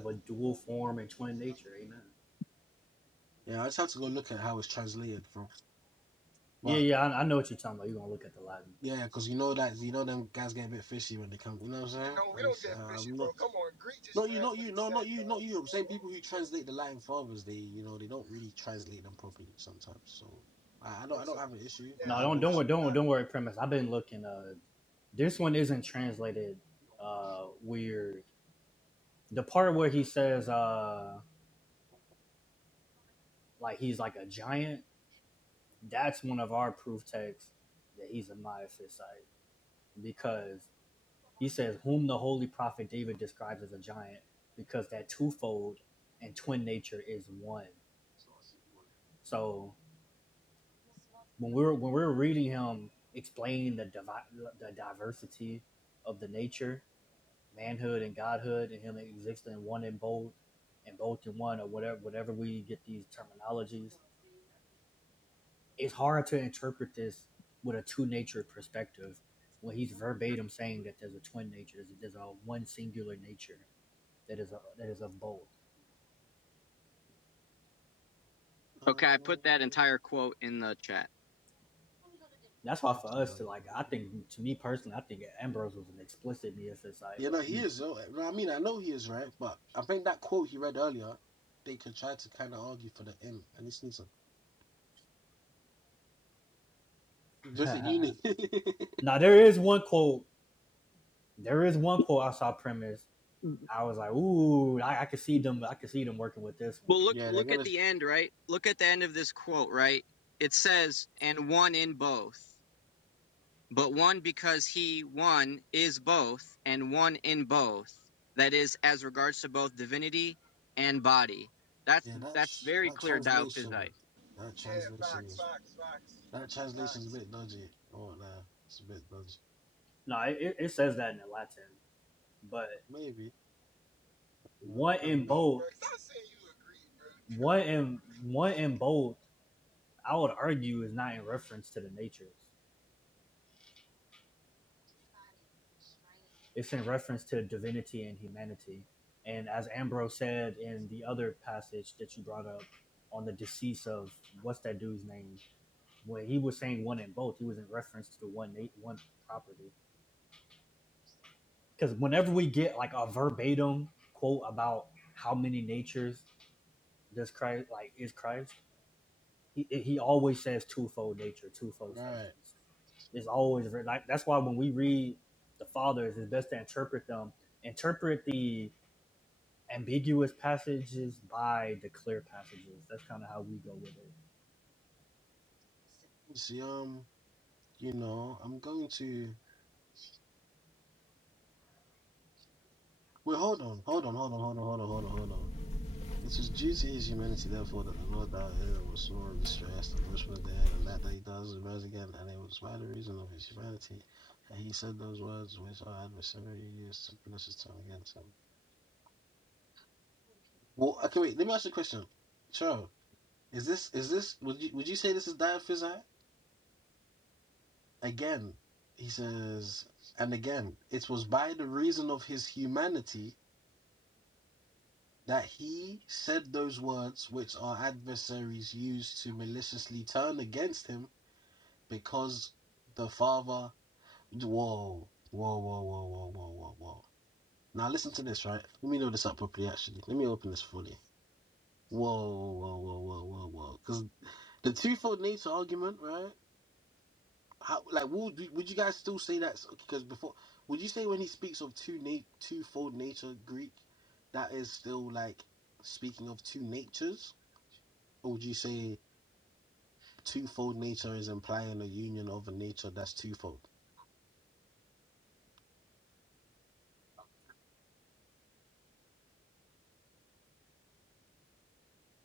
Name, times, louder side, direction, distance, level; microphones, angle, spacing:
voice 1, 0.0-2.1 6.7-8.6 22.0-24.6 25.1-26.6 27.0-28.2 29.3-31.2 33.6-34.8 35.8-37.4 38.0-39.2 40.0-40.6 41.4-44.2 44.7-45.8 46.2-47.7 49.3-49.7 51.4-52.9 53.1-55.6 56.0-56.8 57.6-60.3 60.9-63.9 65.8-67.2 67.6-69.1 69.6-73.6 74.3-75.4 82.6-87.2 87.5-87.6 97.6-97.9 99.0-100.2 101.4-103.0 103.7-106.8 130.1-131.7 132.4-132.8 134.6-135.6 137.3-139.1 140.0-142.3 146.6-148.8 149.2-152.7 153.1-155.5 156.0-159.0 159.3-159.7 161.8-163.9 164.2-166.2 167.1-168.6 169.6-171.3 171.6-172.2 173.1-175.2 175.7-177.3 177.6-178.7 179.7-181.8 182.1-184.1, equal, 5° left, 0.9 m, -34 dB
voice 2, 1.4-1.9 12.0-14.5 14.9-15.4 15.7-16.0 16.3-16.4 21.1-21.4 22.0-23.0 124.2-127.7 135.3-137.5, right 2 dB, 80° right, 3.0 m, -41 dB
voice 3, 3.5-5.6 6.6-6.8 8.8-13.3 14.1-20.4 20.8-22.5 26.9-27.0 27.2-27.4 48.3-48.8 51.1-51.2 64.3-64.4 70.7-70.8 78.8-79.7 82.0-82.2 83.3-83.4 87.2-91.2 91.7-93.7 97.4-98.9 107.1-107.7 122.1-123.8 124.4-125.3 126.3-128.4 128.7-129.4 132.9-133.3 134.6-135.3 145.1-145.3 145.8-146.2 171.9-172.3 173.0-173.1 186.3-187.0 187.8-189.4 190.0-190.1 193.2-195.5 196.2-208.3 209.8-209.9 210.8-212.1 212.5-212.9 213.5-216.0 218.0-218.5 219.0-223.3 225.3-231.1 231.9-232.5 233.0-233.7 234.0-235.1 235.3-237.0 237.7-241.0 241.9-246.3 247.6-253.7 254.3-255.3 255.8-257.3 258.2-259.0 260.0-263.6, right 1 dB, 25° right, 3.4 m, -38 dB
voice 4, 78.9-81.1 103.4-103.7 106.9-110.0 110.4-112.3 113.7-117.8 118.4-120.3 120.8-121.5 121.9-123.9, left 6 dB, 85° left, 0.6 m, -29 dB
sound 1, 194.9-201.2, equal, 40° left, 2.8 m, -36 dB
head